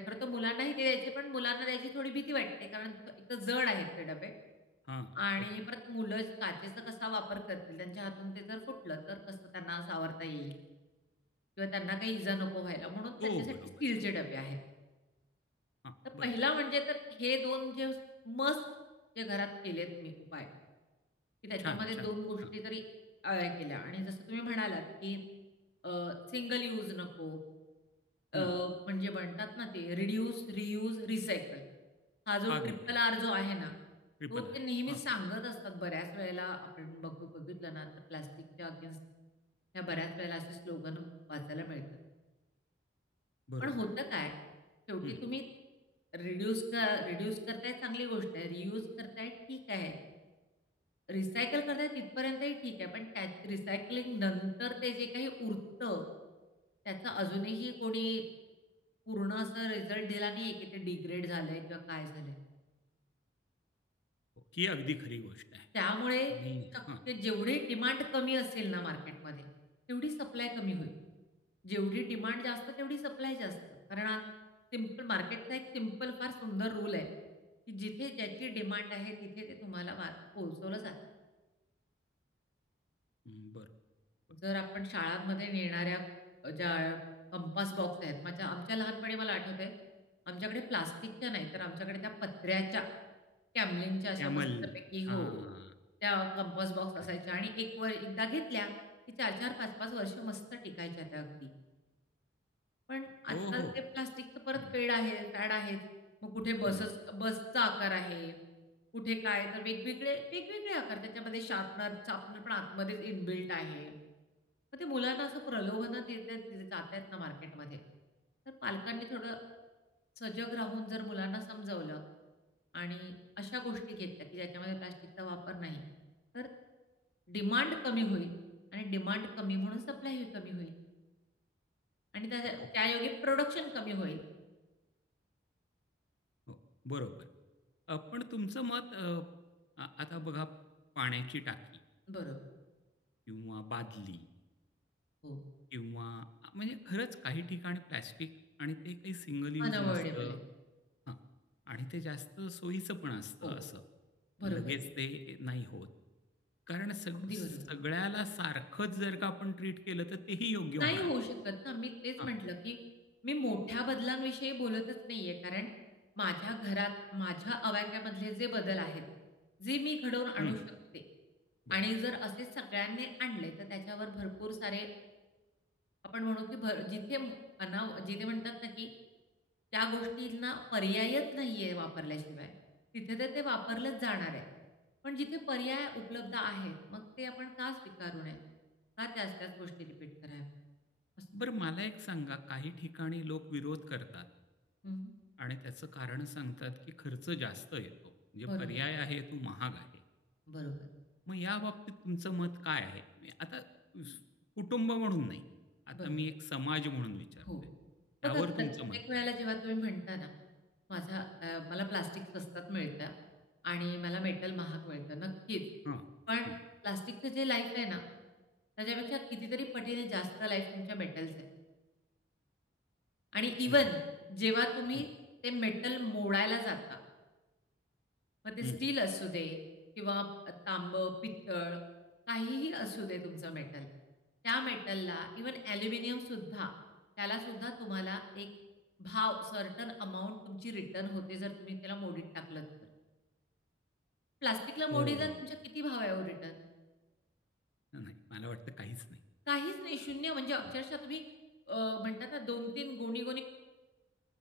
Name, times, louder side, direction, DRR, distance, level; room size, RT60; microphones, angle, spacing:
voice 1, 0.0-3.0 3.3-4.3 5.1-10.6 11.6-13.5 13.8-14.6 16.2-18.0 18.2-18.6 19.2-20.5 21.4-22.8 23.2-25.2 25.8-27.4 28.3-31.6 32.3-33.7 34.3-38.3 38.6-39.0 39.7-41.8 43.6-44.3 44.9-45.4 46.1-49.9 51.1-56.0 56.8-58.2 59.1-62.3 65.7-66.3 66.7-69.4 69.9-70.9 71.6-73.5 73.9-74.2 74.7-77.1 77.7-80.9 84.4-86.0 86.4-87.0 87.3-89.7 90.3-90.9 91.2-92.8 93.5-94.4 94.9-95.3 96.0-98.7 99.2-101.5 102.9-105.8 106.2-108.4 108.9-113.9 114.7-117.7 118.6-119.4 120.2-122.0 122.7-125.8 126.3-126.5 127.3-128.3 128.7-130.7 132.1-134.2 142.1-142.4 145.2-145.4 149.6-150.4 153.4-153.5 154.4-154.7 157.2-157.6 160.8-162.8 163.2-165.7 166.2-169.0 169.6-170.6 171.7-174.9 176.1-177.3 177.6-178.9 179.7-182.5 182.9-184.4 185.0-188.4 189.0-189.9 190.2-190.5 194.8-195.1 198.5-198.8 200.5-200.7 205.9-206.2 207.5-207.6 208.2-208.7 209.1-210.3 210.9-213.1 213.6-215.6 216.3-216.5 216.8-218.0 218.8-221.3 223.3-224.0 224.3-225.1 225.4-226.8 228.4-229.6 230.0-231.8 232.3-233.9 234.4-236.7 237.2-238.5 239.0-242.6 244.4-246.6 249.5-251.2 251.7-253.4, left 2 dB, 65° left, 5 dB, 2.8 m, -37 dB
voice 2, 4.9-5.4 13.2-13.7 15.8-16.3 21.6-22.1 28.3-28.5 32.5-32.7 34.2-34.5 34.9-35.0 43.5-43.7 45.0-45.2 64.5-65.7 66.3-67.0 83.2-83.7 94.2-94.7 95.1-95.7 103.3-103.7 104.5-104.7 106.7-106.9 136.5-136.6 136.8-137.2 137.9-139.2 139.8-140.5 141.0-141.6 143.3-144.3 145.7-146.3 146.5-148.3 148.6-150.4 151.1-151.2 151.7-153.8 154.4-155.9 156.7-161.1 162.2-162.3 170.4-170.6 171.7-171.8 191.3-194.2 195.4-197.9 198.3-199.8 201.3-201.8 202.0-203.6 203.9-204.2 204.6-205.4 205.9-207.4 208.2-209.3 215.8-216.0 216.4-216.6 223.7-223.8 224.9-225.0 228.6-228.8 244.9-245.4 247.9-249.2, left 3 dB, 90° left, 12 dB, 1.4 m, -39 dB
26.5 x 14.5 x 7.6 m, 1.1 s
head